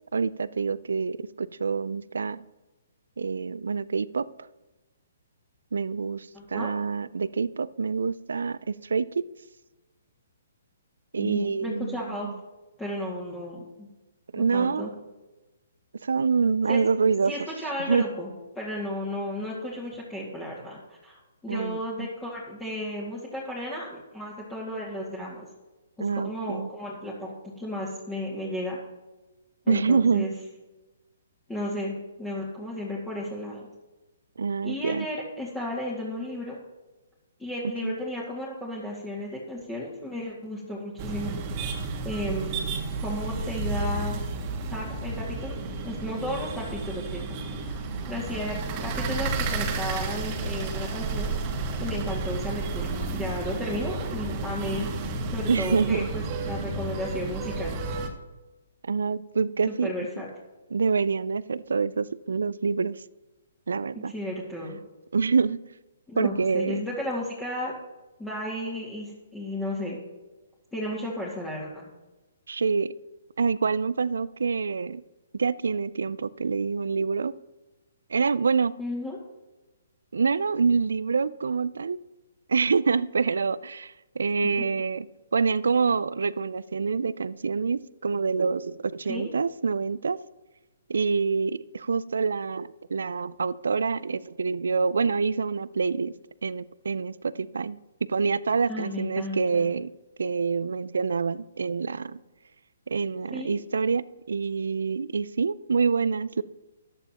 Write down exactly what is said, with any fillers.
Ahorita te digo que escucho música, eh, bueno, K-pop. Me Ajá. gusta, de K-pop me gusta Stray Kids. Mm, he Y escuchado, pero no, no, no no, tanto. son Sí, algo es- sí he ruidosos. escuchado el grupo, pero no, no, no escucho mucho K-pop, la verdad. Mm, Yo de, cor- de música coreana, más que todo lo de los dramas. Es ah, como, ok. como la parte que más me, me llega. Entonces, no sé, me voy como siempre por ese lado. Ah, Y ya. ayer estaba leyéndome un libro y el libro Ok. tenía como recomendaciones de canciones. Me gustó muchísimo em, cómo te iba ca- el capítulo, pues no todos los capítulos, ¿cierto? Pero sí había capítulos que conectaban eh, una canción y me encantó esa lectura. Ya lo termino y amé, sobre todo que pues la recomendación musical, Ah, pues súper casi versátil, deberían de hacer todos esos los libros, la verdad. ¿cierto? No sé, yo siento Porque que la música va y, y, y no sé, tiene mucha fuerza, la verdad. sí, ah, igual me pasó que ya tiene tiempo que leí un libro. Era, bueno, Ujú. no era un libro como tal, pero eh, ponían como recomendaciones de canciones como de los ¿Sí? ochentas, noventas, y justo la, la autora escribió, bueno, hizo una playlist en, en Spotify y ponía todas las Ay, me canciones encanta. que, que mencionaban en la, en la Sí. historia y, y sí, muy buenas.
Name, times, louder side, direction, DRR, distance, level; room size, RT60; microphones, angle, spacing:
voice 1, 0.1-2.4 3.2-4.5 5.7-9.3 11.1-12.4 14.3-14.9 16.0-17.3 17.8-18.1 21.5-22.1 26.0-26.7 29.7-30.3 34.4-35.1 37.8-38.0 55.5-56.1 58.8-59.9 60.7-63.0 63.7-64.1 65.1-65.6 66.2-66.8 72.5-72.9 73.4-75.0 75.3-77.3 78.1-78.7 80.1-82.0 82.5-85.1 85.3-90.2 90.9-96.1 96.4-97.8 98.1-99.9 100.2-102.2 102.9-106.4, right 5 dB, 75° right, 19 dB, 0.4 m, -26 dB
voice 2, 6.3-6.7 11.2-12.3 12.8-13.9 14.4-14.9 16.7-16.8 17.3-18.3 18.5-25.4 26.2-28.8 29.7-30.3 31.5-33.7 34.6-36.6 37.4-41.3 42.0-42.5 43.0-44.2 44.7-51.3 51.8-54.9 55.3-57.8 59.7-60.3 63.9-64.8 66.1-67.7 68.2-70.0 70.7-71.9 78.8-79.2 84.6-84.7 89.1-89.3 98.7-99.7 103.3-103.6, left 1 dB, 10° left, -5 dB, 2.2 m, -34 dB
sound 1, 41.0-58.1, right 3 dB, 35° right, 1.6 m, -31 dB
14.0 x 11.0 x 2.9 m, 1.1 s
figure-of-eight pair, 130°, 0 cm